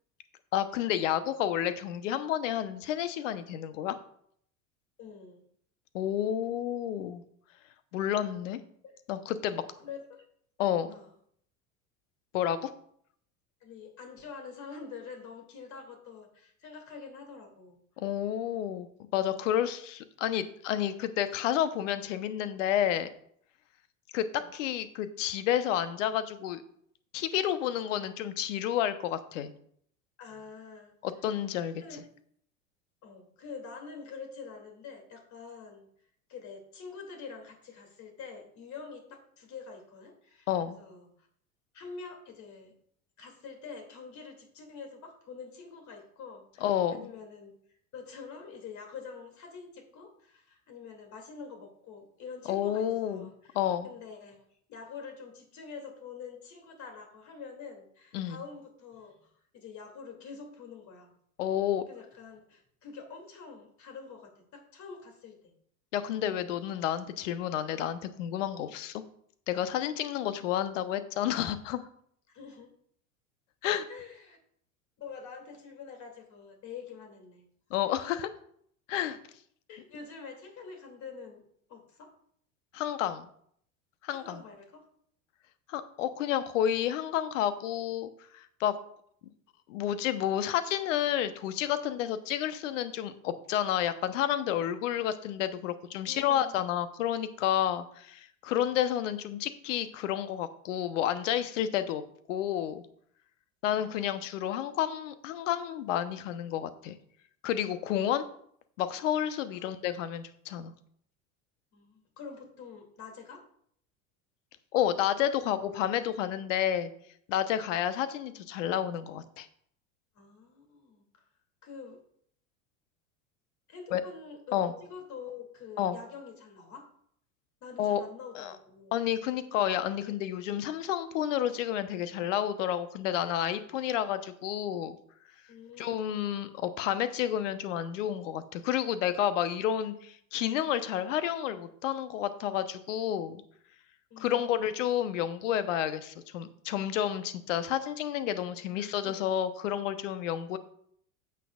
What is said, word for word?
아 근데 야구가 원래 경기 한 번에 한 세네 시간이 되는 거야? 응. 오. 몰랐네. 나 그때 막 그래서, 어. 어. 뭐라고? 아니, 안 좋아하는 사람들은 너무 길다고 또 생각하긴 하더라고. 오. 맞아. 그럴 수 아니 아니 그때 가서 보면 재밌는데 그 응. 딱히 그 집에서 앉아 가지고 티비로 보는 거는 좀 지루할 것 같아. 아, 어떤지 알겠지? 그, 어, 그 나는 그렇진 않은데 약간 그 내 친구들이랑 같이 갔을 때 유형이 딱 두 개가 있거든? 어. 그래서 한 명 이제 갔을 때 경기를 집중해서 막 보는 친구가 있고 어. 아니면은 너처럼 이제 야구장 사진 찍고 아니면은 맛있는 거 먹고 이런 친구가 오. 있어. 어. 근데 야구를 좀 집중해서 보는 친구다라고 하면은 음. 다음부터 이제 야구를 계속 보는 거야. 오. 그래서 약간 그게 엄청 다른 것 같아. 딱 처음 갔을 때. 야, 근데 왜 너는 나한테 질문 안 해? 나한테 궁금한 거 없어? 내가 사진 찍는 거 좋아한다고 했잖아. 너가 나한테 질문해가지고 내 얘기만 했네. 어. 요즘에 최근에 간 데는 없어? 한강. 한강. 한강 말고? 한, 어, 그냥 거의 한강 가고, 막, 뭐지, 뭐, 사진을 도시 같은 데서 찍을 수는 좀 없잖아. 약간 사람들 얼굴 같은 데도 그렇고 좀 음, 싫어하잖아. 그러니까, 그런 데서는 좀 찍기 그런 거 같고, 뭐, 앉아있을 때도 없고, 나는 그냥 주로 한강, 한강 많이 가는 것 같아. 그리고 공원? 막 서울숲 이런 데 가면 좋잖아. 음, 그럼 보통 낮에 가? 어, 낮에도 가고 밤에도 가는데, 낮에 가야 사진이 더 잘 나오는 것 같아. 아, 그 왜? 핸드폰으로 어, 찍어도 그 어, 야경이 잘 나와? 나는 잘 어, 안 나오더라고. 아니, 그니까, 야, 아니, 근데 요즘 삼성폰으로 찍으면 되게 잘 나오더라고. 근데 나는 아이폰이라 가지고, 음, 좀, 어, 밤에 찍으면 좀 안 좋은 것 같아. 그리고 내가 막 이런 기능을 잘 활용을 못 하는 것 같아가지고, 그런 거를 음, 좀 연구해 봐야겠어. 점, 점점 진짜 사진 찍는 게 너무 재밌어져서 그런 걸 좀 연구해.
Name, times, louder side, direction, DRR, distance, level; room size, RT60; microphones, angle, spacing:
voice 1, 0.5-4.0 5.9-7.2 7.9-8.6 9.1-9.6 10.6-10.9 12.3-12.7 18.0-18.9 19.1-23.1 24.1-26.6 27.1-29.5 31.0-31.8 40.5-40.8 46.6-47.1 52.5-53.9 58.1-58.4 61.4-61.8 65.9-69.0 69.5-71.9 73.6-73.9 77.7-78.3 78.9-79.2 82.7-83.3 84.0-84.4 85.7-88.7 89.7-102.0 102.3-102.8 103.6-106.9 107.4-108.2 108.8-110.7 114.7-116.9 117.3-119.5 123.9-124.0 124.5-124.7 125.8-126.0 127.8-128.0 128.3-128.5 128.9-135.0 135.8-143.4 144.2-150.6, left 11 dB, 65° left, 12 dB, 1.0 m, -30 dB
voice 2, 5.0-5.4 8.8-9.0 9.5-10.2 10.9-11.1 13.6-17.8 24.4-24.5 30.2-31.0 31.8-32.0 33.0-35.9 36.3-40.5 40.8-41.3 41.7-42.7 43.2-47.5 47.9-53.6 53.8-61.2 61.9-65.5 72.3-72.7 73.9-74.4 75.0-77.4 79.7-81.4 81.7-82.1 84.1-84.8 96.0-96.6 103.7-103.8 109.5-109.7 111.7-113.4 120.1-121.1 121.6-122.0 123.7-126.9 127.6-128.9 135.5-136.3 144.1-144.8 148.7-149.2, left 5 dB, 45° left, 3 dB, 2.7 m, -46 dB
15.0 x 5.9 x 2.4 m, 0.66 s
figure-of-eight pair, 75°, 41 cm